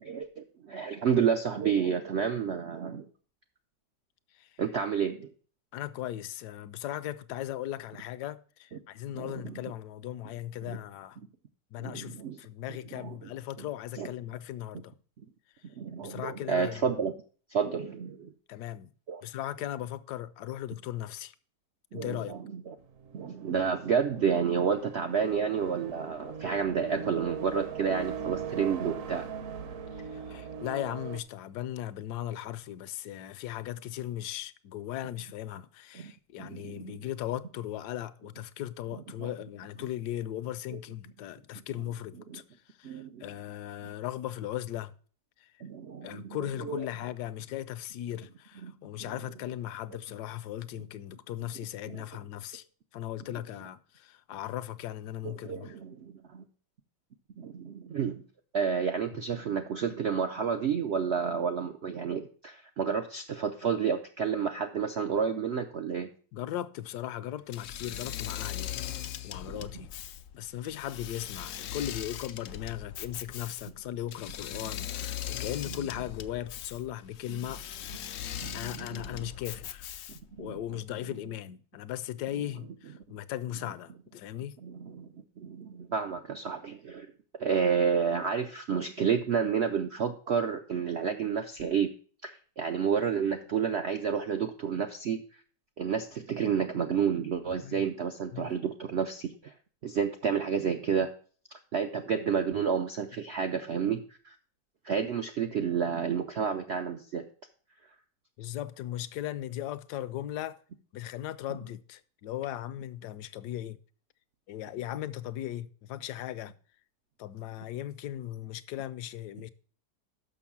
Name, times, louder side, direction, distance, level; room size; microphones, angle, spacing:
voice 1, 0.0-3.1 4.6-5.3 9.1-9.6 10.7-10.8 11.8-12.4 12.9-13.3 13.6-13.7 14.0-14.1 15.8-17.2 17.5-18.3 19.1-19.2 21.9-22.8 23.1-29.3 35.9-36.1 36.4-37.0 38.9-39.3 40.7-40.8 42.3-42.4 42.8-43.2 45.6-46.9 48.6-48.7 51.9-52.0 55.2-56.4 57.4-58.2 58.5-66.1 69.5-69.9 78.4-79.3 80.1-80.6 81.0-81.1 84.6-91.9 92.2-95.2 95.8-99.5 99.8-101.1 101.7-104.3 104.8-107.3, right 7 dB, 85° right, 0.5 m, -30 dB
voice 2, 5.7-11.2 11.7-14.9 16.0-17.0 18.5-18.9 19.2-21.3 21.9-22.3 29.9-42.4 42.8-44.9 45.4-45.5 46.0-52.6 52.9-55.7 66.3-68.8 69.2-69.9 70.3-77.6 78.5-79.9 80.4-84.6 97.6-97.8 98.3-98.5 108.4-110.6 110.9-113.8 114.5-116.5 117.2-119.5, left 12 dB, 75° left, 1.1 m, -38 dB
sound 1, 22.8-31.2, right 6 dB, 60° right, 1.0 m, -40 dB
Engine / Mechanisms, 67.5-80.4, left 11 dB, 90° left, 0.6 m, -39 dB
6.2 x 6.1 x 7.1 m
omnidirectional pair, 1.9 m